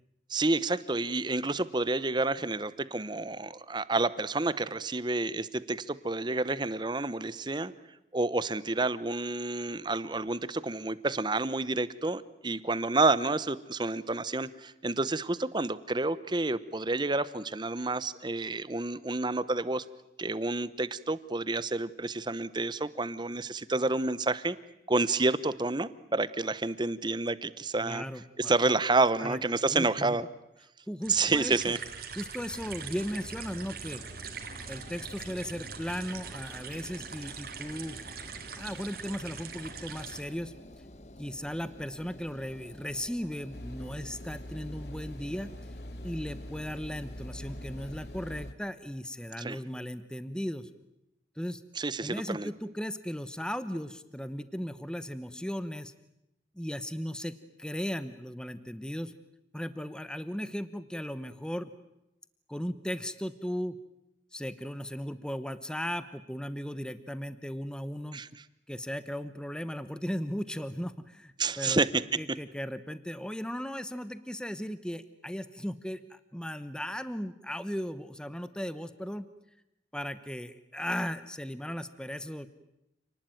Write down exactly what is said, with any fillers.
Sí, exacto, y e incluso podría llegar a generarte como a a la persona que recibe este texto, podría llegarle a generar una molestia o o sentir algún al algún texto como muy personal, muy directo, y cuando nada, ¿no? Es su su entonación. Entonces, justo cuando creo que podría llegar a funcionar más, eh, un una nota de voz que un texto, podría ser precisamente eso, cuando necesitas dar un mensaje con cierto tono para que la gente entienda que quizá Claro, estás para relajado, ¿no? para Que no que estás enojado. fluya. Ju justo Sí, sí, sí. eso, justo eso bien mencionas, ¿no? Que el texto suele ser plano a a veces y y tú, a lo mejor en temas a lo mejor un poquito más serios, quizá la persona que lo re recibe no está teniendo un buen día y le puede dar la entonación que no es la correcta y se dan Sí. los malentendidos. Entonces, Sí, sí, sí, en ese sentido, totalmente. ¿tú crees que los audios transmiten mejor las emociones y así no se crean los malentendidos? Por ejemplo, algu algún ejemplo que a lo mejor con un texto tú se creó, no sé, en un grupo de WhatsApp o con un amigo directamente uno a uno, que se haya creado un problema, a lo mejor tienes muchos, ¿no? Pero que Sí. que que de repente, oye, no, no, no, eso no te quise decir y que hayas tenido que a mandar un audio, o sea, una nota de voz, perdón, para que, ah, se limaran las perezas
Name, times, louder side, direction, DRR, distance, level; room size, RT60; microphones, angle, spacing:
voice 1, 0.3-7.7 8.1-19.8 20.2-24.6 24.9-28.0 28.4-30.3 31.1-31.8 49.4-49.6 51.8-52.5 68.1-68.3 71.4-72.4, right 3 dB, 25° right, 17 dB, 0.9 m, -29 dB
voice 2, 27.8-28.5 29.2-29.4 29.7-30.2 30.9-31.7 32.2-34.0 34.7-38.0 38.6-40.5 41.2-45.5 46.0-50.7 51.4-51.6 52.0-55.9 56.5-59.1 59.5-61.7 62.5-63.8 64.3-68.2 68.7-71.8 72.2-79.2 79.9-82.5, equal, 5° left, 13 dB, 1.0 m, -36 dB
sound 1, 31.0-40.2, right 6 dB, 55° right, 3.5 m, -42 dB
Engine, 32.6-48.5, left 1 dB, 40° left, 1.2 m, -50 dB
sound 2, 43.5-48.5, equal, 60° left, 1.7 m, -43 dB
29.0 x 19.5 x 9.3 m, 0.86 s
head